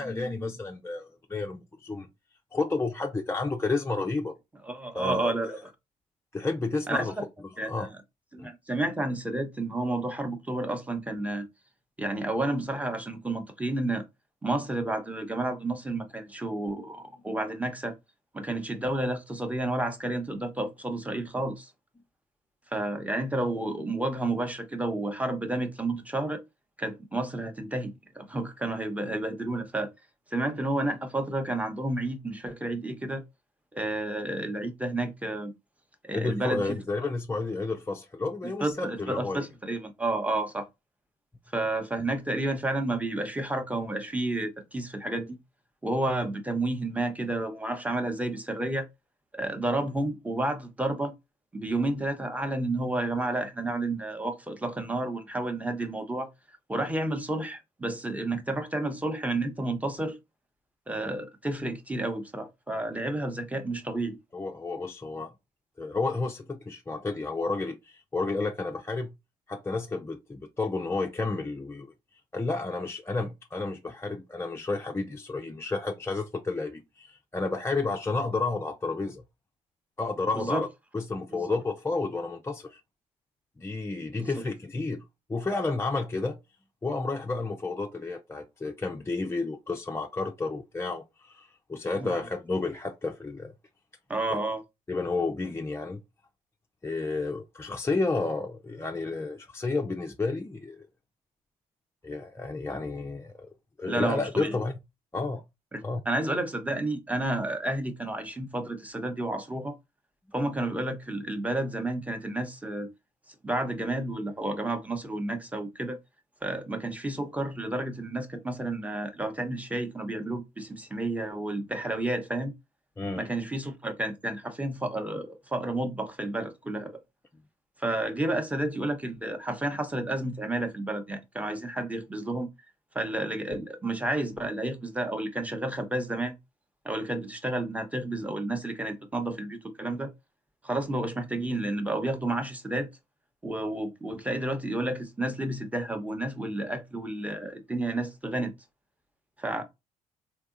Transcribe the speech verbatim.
أغاني مثلًا أغنية لأم كلثوم، خُطبه في حد كان عنده كاريزما رهيبة، آه، ف آه، آه، لا، لأ. تحب أنا تسمع لخ لخ آه. سمعت سمعت عن السادات إن هو موضوع حرب أكتوبر أصلًا كان يعني أولًا بصراحة عشان نكون منطقيين إن مصر بعد جمال عبد الناصر ما كانتش و وبعد النكسة ما كانتش الدولة لا اقتصاديًا ولا عسكريًا تقدر تقف قصاد إسرائيل خالص. فيعني أنت لو مواجهة مباشرة كده وحرب دامت لمدة شهر، كانت مصر هتنتهي كانوا هيب هيبهدلونا. فسمعت إن هو نقّى فترة كان عندهم عيد مش فاكر عيد إيه كده، آآ العيد ده هناك آآ عيد الف البلد فيه تقريبًا اسمه عيد عيد الفصح، اللي هو بيبقى يوم الفطر السبت الف اللي هو الفصح ال تقريبًا آه، آه صح. ف فهناك تقريبًا فعلًا ما بيبقاش في حركة وما بيبقاش في تركيز في الحاجات دي، وهو بتمويه ما كده وما أعرفش عملها إزاي بالسرية، آآ ضربهم وبعد الضربة بيومين تلاتة أعلن إن هو يا جماعة لأ إحنا نعلن وقف إطلاق النار ونحاول نهدّي الموضوع، وراح يعمل صلح. بس إنك تروح تعمل صلح من إن أنت منتصر آآ تفرق كتير أوي بصراحة، فلعبها بذكاء مش طبيعي. هو هو بُص هو هو هو السادات مش معتدي، هو راجل هو راجل قال لك أنا باحارب، حتى ناس كانت بت بتطالبه إن هو يكمّل و و قال لأ أنا مش أنا أنا مش باحارب، أنا مش رايح أبيد إسرائيل، مش رايح مش عايز أدخل تل أبيب، أنا باحارب عشان أقدر أقعد على الترابيزة، أقدر أقعد على بالضبط، ترابيزة المفاوضات بالضبط. وأتفاوض وأنا منتصر، دي دي تفرق بالضبط. كتير، وفعلًا عمل كده، وقام رايح بقى المفاوضات اللي هي بتاعة كامب ديفيد والقصة مع كارتر وبتاع، وساعتها آه. خد نوبل حتى في ال آه، آه. تقريبًا هو وبيجن يعني. آآ فشخصية يعني شخصية بالنسبة لي يعني يعني لا، لا، لا، هو لأ مش غير طبيعي. طبيعية. آه، آه. أنا عايز أقول لك صدّقني أنا أهلي كانوا عايشين فترة السادات دي وعصروها، فهُم كانوا بيقولوا لك ال البلد زمان كانت الناس س بعد جمال وال هو جمال عبد الناصر والنكسة وكده، فما كانش في سُكّر لدرجة إن الناس كانت مثلًا لو هتعمل شاي كانوا بيعملوه بسمسمية وال بحلويات فاهم؟ ما إمم. كانش في سُكّر، كانت كان حرفيًا فقر فقر مُطبق في البلد كلّها بقى. فجه بقى السادات يقول لك ال حرفيًا حصلت أزمة عمالة في البلد يعني، كانوا عايزين حد يخبز لهم، فال ال مش عايز بقى اللي هيخبز ده أو اللي كان شغال خباز زمان، أو اللي كانت بتشتغل إنها بتخبز، أو الناس اللي كانت بتنضف البيوت والكلام ده، خلاص ما بقوش محتاجين لأن بقوا بياخدوا معاش السادات. و و وتلاقي دلوقتي يقول لك الناس لبست دهب والناس والأكل وال الدنيا ناس غنت. ف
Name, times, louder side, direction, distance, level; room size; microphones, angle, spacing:
voice 1, 0.0-2.1 2.5-4.3 4.9-5.6 6.3-7.1 7.6-7.9 8.4-8.5 36.1-39.5 64.3-65.3 65.8-69.1 69.5-71.9 72.3-79.2 80.0-80.7 80.9-82.8 83.6-85.0 85.3-86.4 86.8-93.5 94.9-96.0 96.8-100.9 102.0-103.5 103.8-104.8 105.1-105.4 105.8-106.0 123.0-123.3, left 3 dB, 15° left, 0.4 m, -31 dB
voice 2, 4.7-5.5 6.9-7.1 7.6-8.0 8.3-11.5 12.0-14.0 14.4-17.9 18.3-21.7 22.7-26.4 26.8-29.9 30.3-33.2 33.7-35.5 36.0-36.8 38.6-40.7 41.5-45.4 45.8-48.9 49.3-51.1 51.5-56.3 56.7-60.2 60.9-64.2 80.3-80.6 81.3-81.6 84.2-84.3 92.0-92.2 94.1-94.6 103.9-104.6 105.7-109.8 110.3-112.9 113.4-116.0 116.4-122.5 123.2-126.9 127.8-132.5 132.9-136.4 136.8-140.1 140.6-142.9 143.4-148.5 149.4-149.6, right 2 dB, 10° right, 0.9 m, -31 dB
3.4 x 2.8 x 2.5 m
supercardioid pair, 60°, 16 cm